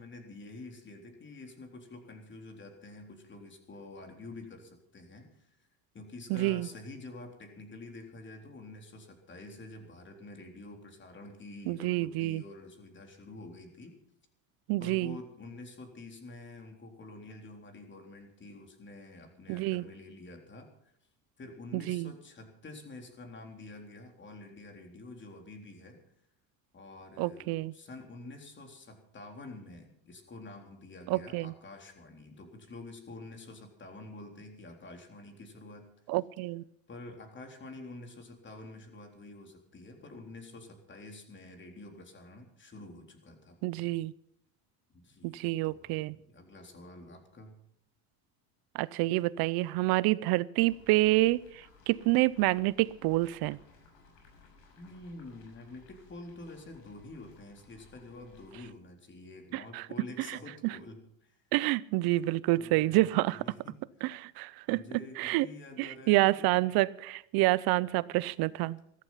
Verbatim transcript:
मैंने दिए ही इसलिए थे कि इसमें कुछ लोग कंफ्यूज हो जाते हैं, कुछ लोग इसको आर्ग्यू भी कर सकते हैं, क्योंकि इसका जी। सही जवाब टेक्निकली देखा जाए तो उन्नीस सौ सत्ताईस से जब भारत में रेडियो प्रसारण की जी। जी। अनुमति और सुविधा शुरू हो गई थी, और जी। वो उन्नीस सौ तीस में उनको कॉलोनियल जो हमारी गवर्नमेंट थी उसने अपने जी। अंडर में ले लिया था। फिर उन्नीस सौ छत्तीस में इसका नाम दिया गया ऑल इंडिया रेडियो, जो अभी भी है। और ओके। सन उन्नीस सौ सत्तावन में इसको नाम दिया गया ओके। आकाशवाणी। तो कुछ लोग इसको उन्नीस सौ सत्तावन बोलते हैं कि आकाशवाणी की शुरुआत, ओके। पर आकाशवाणी उन्नीस सौ सत्तावन में शुरुआत हुई हो सकती है, पर उन्नीस सौ सत्ताईस में रेडियो प्रसारण शुरू हो चुका था। जी जी। जी। ओके। अगला सवाल आपका। अच्छा, ये बताइए हमारी धरती पे कितने मैग्नेटिक पोल्स हैं? मैग्नेटिक पोल तो वैसे दो ही होते हैं, इसलिए इसका जवाब दो ही होना चाहिए, एक नॉर्थ पोल एक साउथ पोल। जी, बिल्कुल सही जवाब। मुझे क्योंकि अगर ये आसान सा ये आसान सा प्रश्न था।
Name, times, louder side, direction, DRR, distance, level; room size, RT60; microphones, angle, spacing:
voice 1, 0.0-5.5 5.9-14.0 14.8-20.9 21.4-26.0 26.7-35.9 36.9-43.6 44.9-47.6 54.8-61.4 62.5-63.8 64.7-66.7, left 2 dB, 30° left, 4 dB, 3.8 m, -48 dB
voice 2, 6.3-6.7 11.7-12.4 14.7-15.2 19.5-19.8 21.7-22.1 27.2-27.7 31.1-31.5 36.1-36.6 43.6-44.1 45.2-46.1 48.7-53.6 59.5-59.9 60.2-60.4 60.6-60.8 61.5-63.4 64.0-65.5 65.8-68.8, right 19 dB, 65° right, 21 dB, 0.6 m, -28 dB
sound 1, 50.6-58.6, left 4 dB, 80° left, 6.6 m, -59 dB
15.0 x 14.0 x 5.7 m, 0.72 s
supercardioid pair, 110°, 39 cm